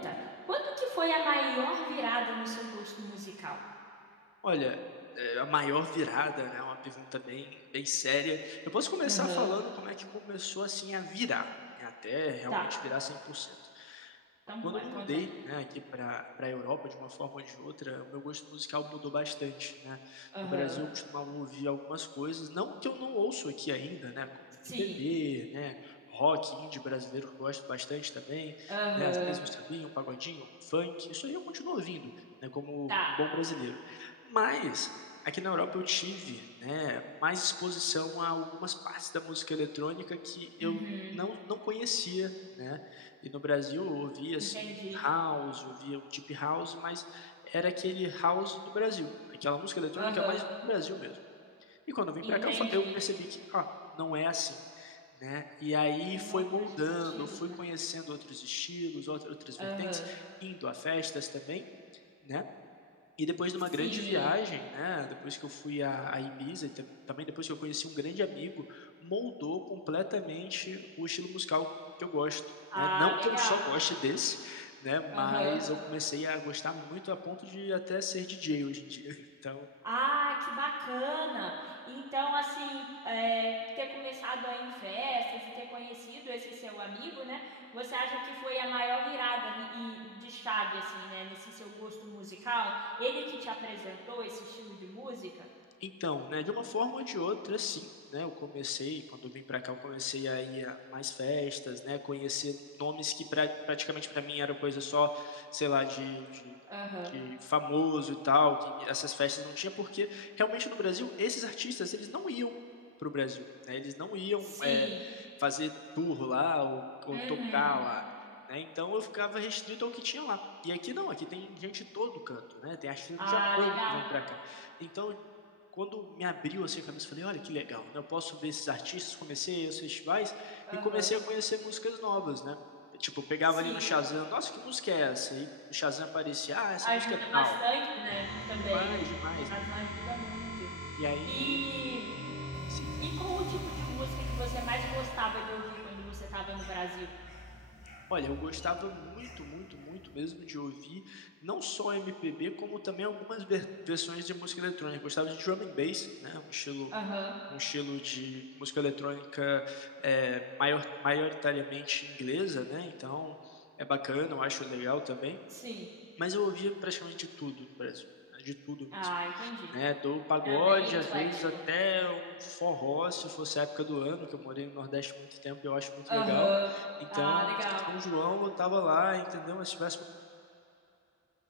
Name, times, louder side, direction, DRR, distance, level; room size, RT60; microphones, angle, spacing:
voice 1, 0.0-3.6 9.0-9.5 12.5-12.6 14.5-15.2 20.3-20.8 24.6-25.0 28.7-29.4 32.9-33.1 40.6-41.2 44.4-45.0 50.0-50.4 52.2-53.0 56.1-56.7 57.1-57.6 59.6-60.1 63.8-64.3 72.7-73.6 75.1-75.6 79.8-95.3 106.7-107.1 114.6-115.0 117.1-117.8 123.2-124.0 130.7-131.1 133.6-133.8 136.8-138.9 139.5-141.0 141.2-142.1 143.0-147.1 156.9-157.3 165.5-165.9 168.9-169.7 170.4-171.4 176.1-176.7 177.1-177.9, right 1 dB, 15° right, -3 dB, 1.2 m, -35 dB
voice 2, 4.4-4.8 5.2-11.5 11.8-12.5 12.8-14.2 14.6-15.7 15.9-24.3 24.8-32.0 32.4-32.9 33.2-34.9 35.3-40.8 41.1-42.3 42.6-44.6 44.9-49.1 49.4-51.2 51.9-53.7 53.9-61.6 62.2-62.4 63.2-71.7 72.0-72.4 72.8-79.7 95.8-106.6 107.1-112.5 113.0-114.9 115.4-115.7 116.0-118.0 118.5-120.4 120.6-125.1 125.7-132.6 133.0-137.1 137.3-137.6 138.6-139.5 141.0-141.6 142.7-142.9 148.1-156.9 157.5-163.3 163.8-165.4 166.2-168.0 168.3-168.9 169.4-176.5 177.1-177.6 177.8-180.0, left 4 dB, 60° left, 11 dB, 0.6 m, -34 dB
sound 1, 138.1-145.1, equal, 75° left, 1.9 m, -40 dB
sound 2, 142.5-150.2, left 1 dB, 35° left, 1.3 m, -45 dB
18.5 x 15.0 x 2.9 m, 2.7 s
head